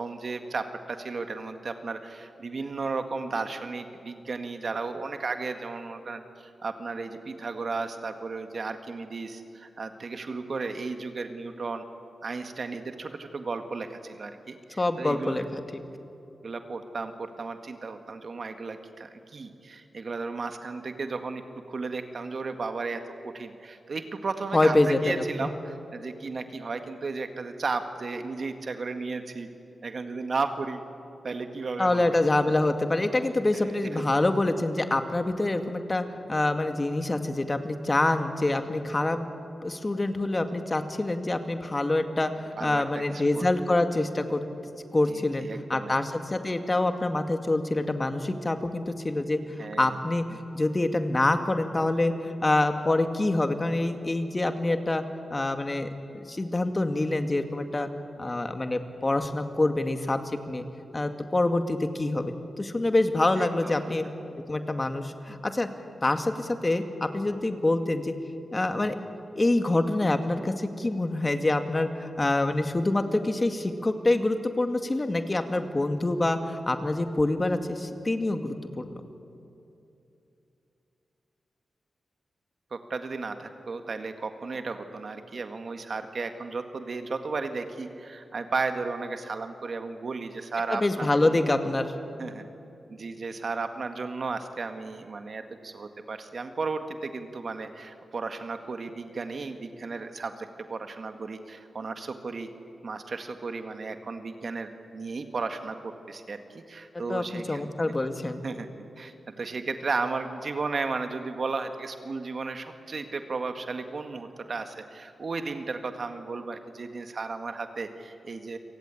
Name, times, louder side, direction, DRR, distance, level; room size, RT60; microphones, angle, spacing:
voice 1, 0.0-6.2 6.6-11.8 12.2-15.4 16.4-21.4 21.7-29.5 29.8-30.8 31.2-32.2 33.5-34.0 42.6-43.5 45.1-46.0 49.6-50.0 63.4-63.7 82.7-91.4 92.2-92.5 92.9-102.5 102.8-107.7 108.4-108.7 109.0-118.6, right 4 dB, 60° right, 7 dB, 1.9 m, -34 dB
voice 2, 14.8-15.6 24.5-25.5 31.8-39.3 39.6-42.3 42.6-44.4 44.9-49.4 49.8-55.0 55.3-57.9 58.2-60.6 60.9-64.0 64.5-65.7 66.0-68.1 68.5-69.0 69.4-79.0 90.7-91.9 107.1-108.4, left 2 dB, 35° left, 7 dB, 2.2 m, -26 dB
29.0 x 18.5 x 8.6 m, 2.8 s
supercardioid pair, 40°, 0 cm